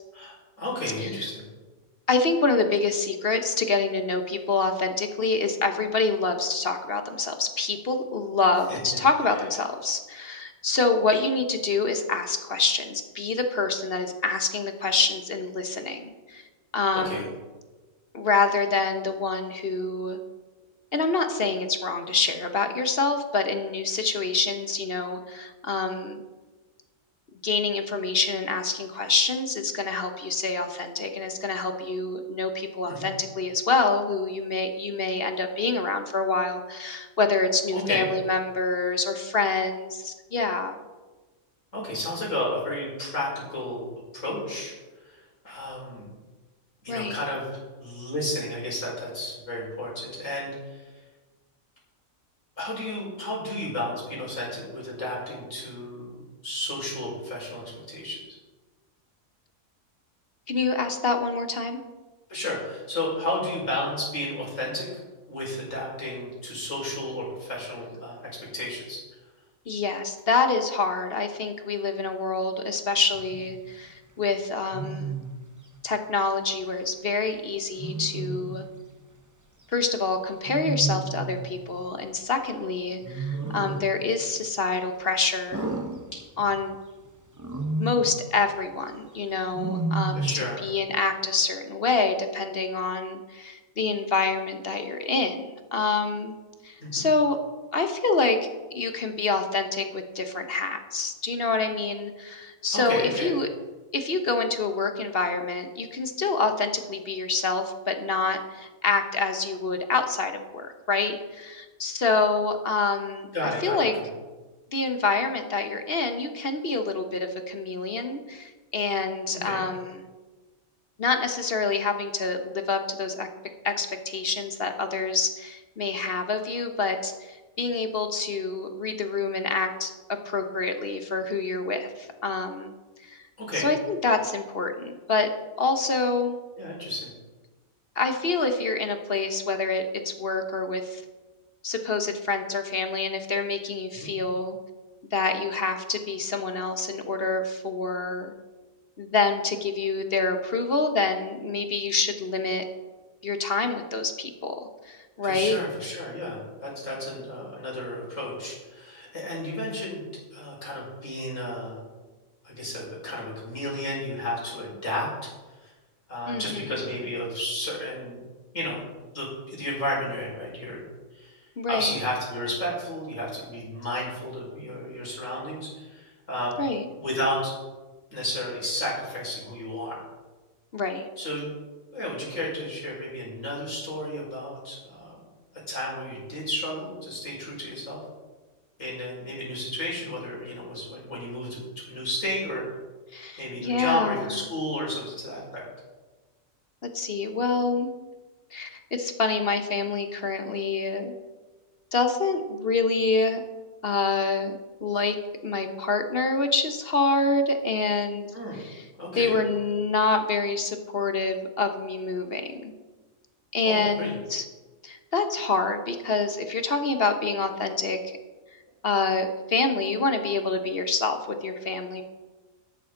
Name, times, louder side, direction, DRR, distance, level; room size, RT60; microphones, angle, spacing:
voice 1, 0.2-1.4 8.7-8.8 11.1-11.2 17.0-17.2 32.9-33.1 37.7-38.0 41.7-44.7 45.0-46.1 46.8-47.5 47.8-50.9 52.6-58.2 62.3-65.0 65.3-69.0 90.2-90.6 96.8-97.1 102.7-103.3 113.3-114.1 119.3-119.6 133.4-133.7 136.6-137.1 143.9-144.1 155.2-160.0 160.3-161.8 162.4-165.3 165.6-165.7 166.1-168.2 168.5-170.8 171.1-176.6 177.0-177.5 178.1-180.0 181.2-181.5 181.9-185.1 185.7-188.0 188.8-192.7 193.4-195.7 208.3-208.6 209.0-209.4 213.6-214.2, left 1 dB, 60° left, -5 dB, 5.5 m, -32 dB
voice 2, 2.1-16.4 16.7-17.3 18.1-20.2 20.9-26.2 27.4-40.8 46.9-47.2 60.5-61.8 69.7-75.1 75.8-78.7 79.7-85.7 86.4-86.7 87.8-96.3 96.6-97.4 97.7-98.4 98.7-103.5 103.9-113.3 113.6-113.9 114.7-120.1 121.0-123.3 123.6-129.9 130.2-132.7 133.0-133.2 133.5-135.3 135.6-136.4 138.0-141.0 141.6-144.6 145.1-148.3 149.0-152.6 153.2-154.5 154.8-155.6 166.3-166.6 171.6-171.8 176.6-176.8 180.7-181.0 193.1-194.3 196.8-197.9 198.5-201.1 201.9-203.4 203.8-204.5 204.8-205.1 205.4-208.3 208.6-208.8 209.1-212.5 213.5-214.4 214.8-218.2 218.8-222.0, left 4 dB, 45° left, 6 dB, 1.2 m, -26 dB
Wild animals, 73.1-73.5 74.7-75.4 77.8-78.7 80.5-81.5 83.0-84.0 85.5-86.6 87.4-88.2 89.5-90.6, right 3 dB, 15° right, 0.8 m, -31 dB
13.5 x 11.5 x 3.9 m, 1.2 s
omnidirectional pair, 1.5 m